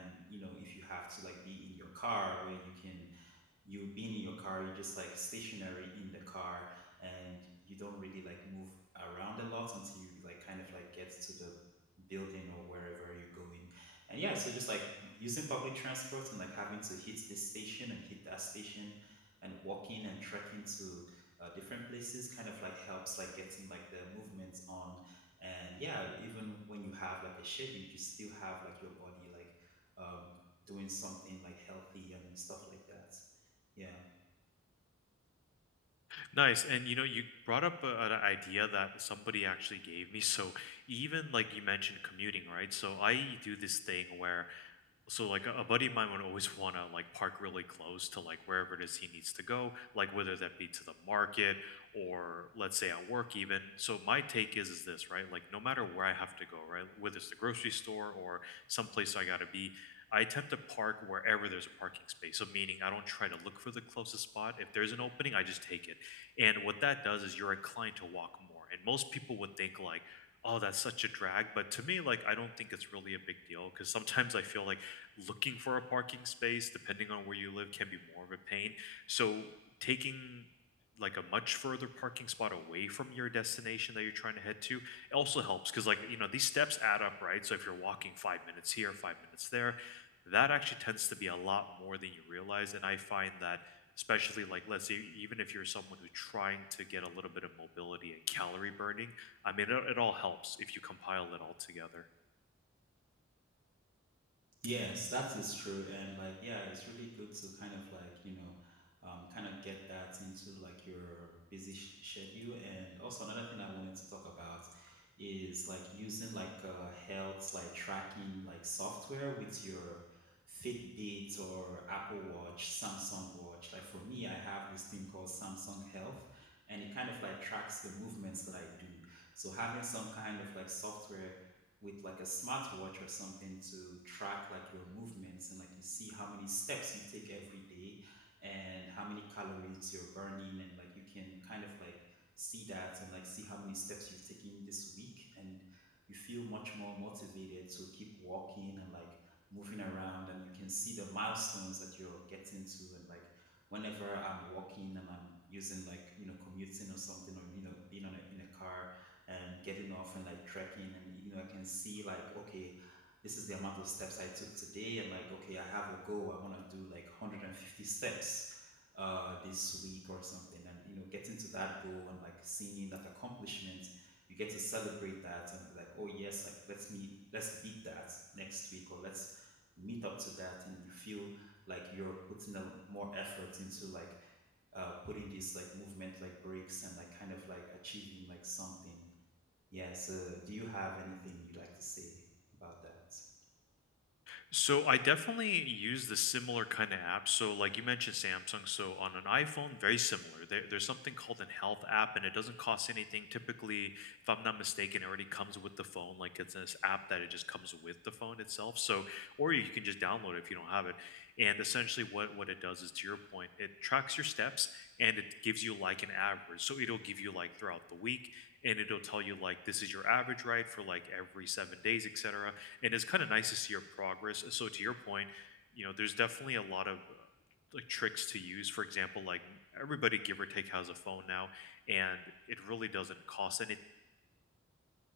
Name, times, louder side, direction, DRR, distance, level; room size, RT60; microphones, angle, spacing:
voice 1, 0.0-11.5 12.1-30.3 30.7-33.2 33.8-34.0 104.6-131.3 131.8-141.9 142.4-179.5 179.8-184.3 184.7-189.1 189.7-192.2 192.6-193.2, right 1 dB, 50° right, -1 dB, 2.1 m, -46 dB
voice 2, 36.1-44.8 45.1-61.9 62.2-79.5 79.8-80.5 81.0-93.7 94.1-102.1 194.3-227.3 227.7-233.8, left 8 dB, 90° left, 14 dB, 0.5 m, -38 dB
7.3 x 7.3 x 7.1 m, 0.96 s
head